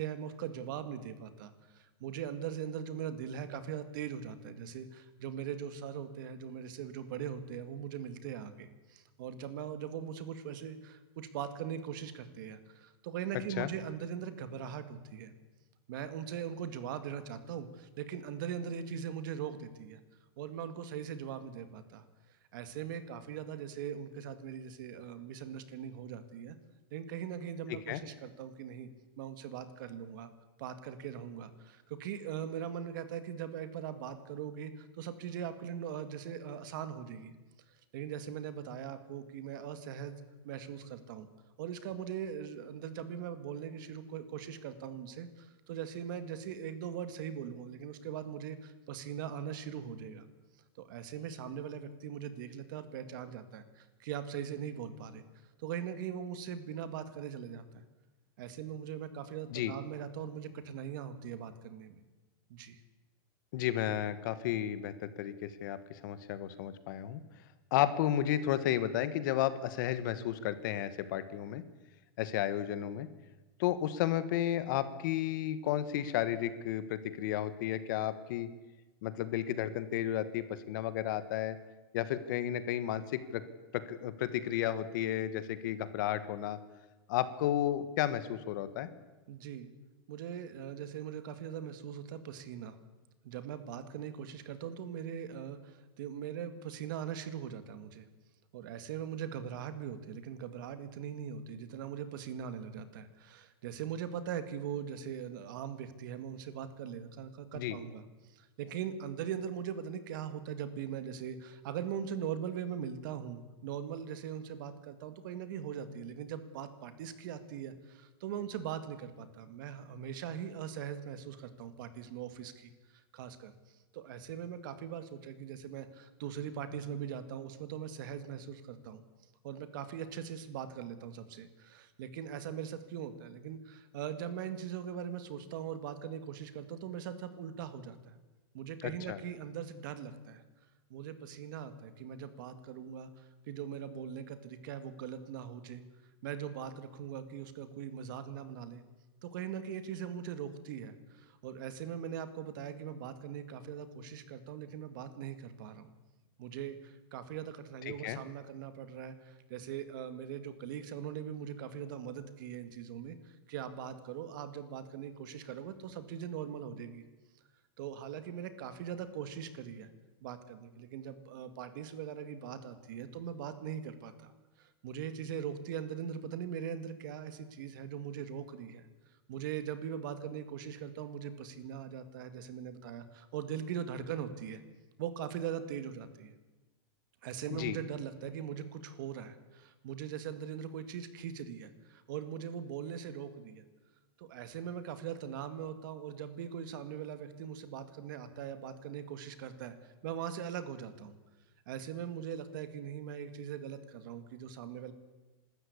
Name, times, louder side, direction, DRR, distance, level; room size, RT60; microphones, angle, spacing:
voice 1, 0.0-15.3 15.9-20.0 20.4-22.0 22.5-26.6 26.9-28.9 29.2-30.3 30.6-37.3 37.9-40.1 40.4-41.3 41.6-50.3 50.8-55.2 55.6-57.8 58.4-62.0 62.5-62.8 89.3-89.7 90.1-92.8 93.2-98.1 98.5-108.0 108.3-122.7 123.1-123.5 123.9-129.0 129.4-138.2 138.5-140.4 140.9-145.8 146.2-148.8 149.2-155.9 156.4-167.0 167.8-169.9 170.2-174.3 174.6-178.9 179.3-184.6 185.0-186.4 187.2-193.6 194.2-201.2 201.7-204.9, right 9 dB, 60° right, 11 dB, 1.9 m, -41 dB
voice 2, 27.7-28.0 59.5-59.7 63.5-65.8 66.0-67.2 67.7-71.6 72.2-73.1 73.6-78.5 79.0-81.6 81.9-83.4 83.7-86.6 87.1-88.9 107.5-107.8 138.8-139.2 157.9-158.2 187.5-187.8, left 11 dB, 55° left, 14 dB, 1.4 m, -33 dB
24.5 x 13.5 x 8.6 m, 1.1 s
supercardioid pair, 165°, 12 cm